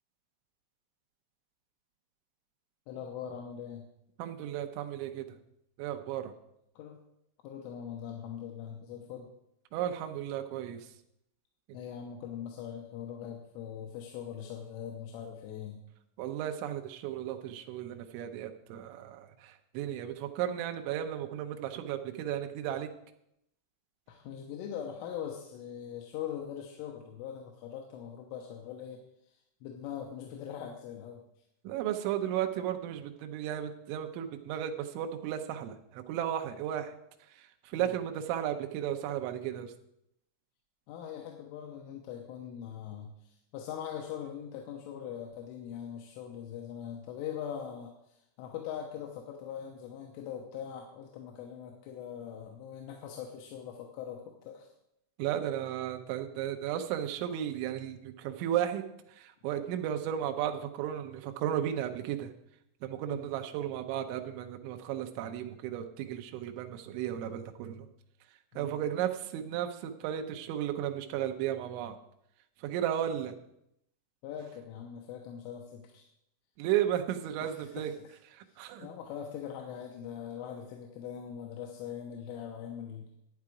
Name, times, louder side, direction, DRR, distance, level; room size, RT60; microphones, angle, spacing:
voice 1, 2.9-3.9 6.8-7.0 7.4-9.3 11.7-15.8 24.1-29.0 29.3-31.2 37.7-37.9 40.9-54.7 63.1-63.3 68.5-68.8 74.2-76.1 77.4-77.9 78.5-83.1, left 9 dB, 80° left, 1 dB, 3.4 m, -42 dB
voice 2, 4.2-5.4 5.8-6.3 9.7-10.9 16.2-22.9 31.6-36.9 37.4-39.7 55.2-58.8 59.1-62.3 62.8-67.9 68.5-72.0 72.6-73.4 76.6-77.9 78.3-78.9, right 11 dB, 75° right, 5 dB, 3.0 m, -34 dB
11.5 x 8.8 x 4.8 m, 0.79 s
omnidirectional pair, 5.8 m